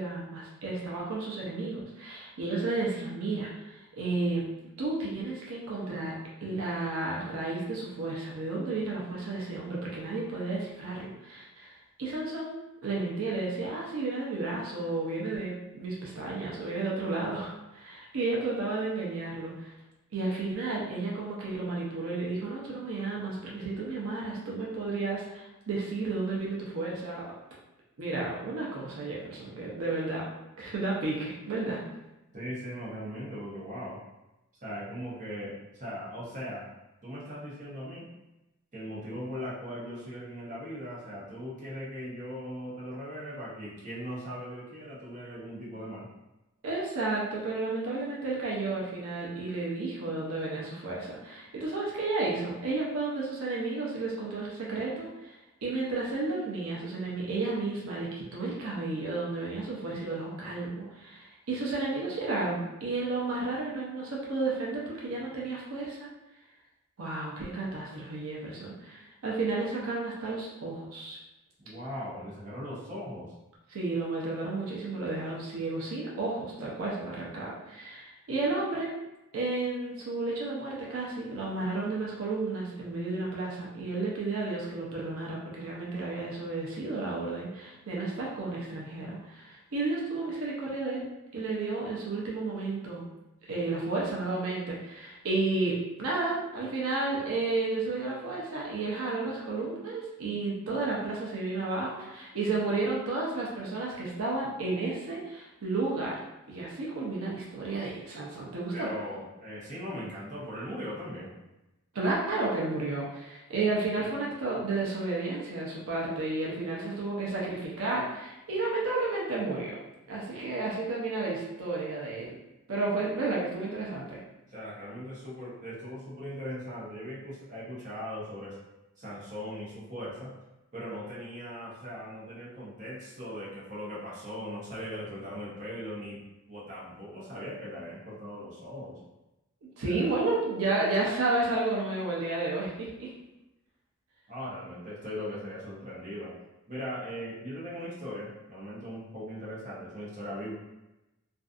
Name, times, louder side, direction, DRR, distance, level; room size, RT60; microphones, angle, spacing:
voice 1, 0.0-4.5 4.8-6.1 6.4-19.7 20.1-27.2 28.0-30.3 30.6-31.8 46.6-55.3 55.6-66.1 67.0-71.2 73.7-78.9 79.3-91.0 91.3-93.1 93.5-106.2 106.5-108.9 111.9-119.8 120.1-122.3 122.7-124.2 139.8-143.1, right 3 dB, 90° right, -4 dB, 0.6 m, -32 dB
voice 2, 32.3-34.0 34.6-36.7 37.0-38.1 38.7-46.1 71.6-73.3 108.7-111.3 124.5-128.6 129.0-130.3 130.7-136.2 136.5-139.0 139.8-140.1 144.3-146.4 146.7-150.5, equal, 40° right, -7 dB, 0.9 m, -39 dB
2.5 x 2.4 x 2.4 m, 0.96 s
head